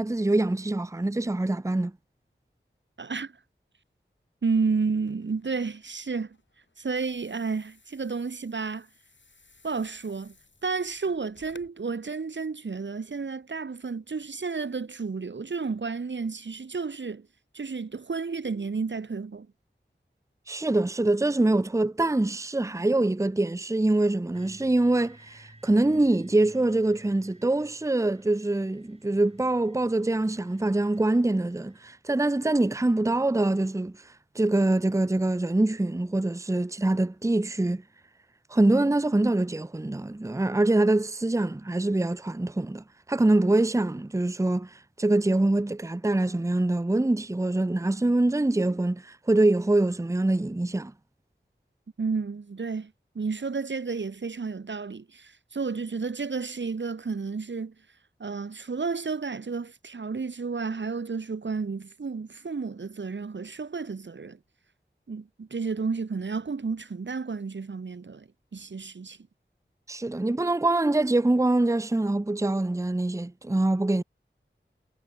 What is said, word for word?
自己又养不起小孩儿，那这小孩儿咋办呢？嗯，对，是，所以，哎，这个东西吧，不好说。但是我真，我真真觉得现在大部分就是现在的主流这种观念，其实就是就是婚育的年龄在退后。是的，是的，这是没有错的。但是还有一个点是因为什么呢？是因为可能你接触的这个圈子都是就是就是抱抱着这样想法、这样观点的人，在但是在你看不到的，就是这个这个这个人群或者是其他的地区，很多人他是很早就结婚的，而而且他的思想还是比较传统的，他可能不会想就是说这个结婚会给他带来什么样的问题，或者说拿身份证结婚会对以后有什么样的影响。嗯，对，你说的这个也非常有道理，所以我就觉得这个是一个可能是，呃，除了修改这个条例之外，还有就是关于父父母的责任和社会的责任，嗯，这些东西可能要共同承担关于这方面的一些事情。是的，你不能光让人家结婚，光让人家生，然后不教人家那些，然后不给。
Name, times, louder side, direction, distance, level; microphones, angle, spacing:
voice 1, 0.0-1.9 20.5-37.8 38.5-50.9 69.9-74.0, right 2 dB, 15° right, 0.7 m, -24 dB
voice 2, 3.0-3.3 4.4-6.4 6.8-8.9 9.6-10.3 10.6-17.3 17.5-19.5 52.0-57.7 58.2-64.4 65.1-69.2, right 4 dB, 70° right, 1.0 m, -31 dB
sound 1, 4.8-11.7, left 3 dB, 70° left, 5.5 m, -59 dB
sound 2, 24.3-31.9, right 1 dB, 30° right, 7.6 m, -55 dB
wide cardioid pair, 40°, 20 cm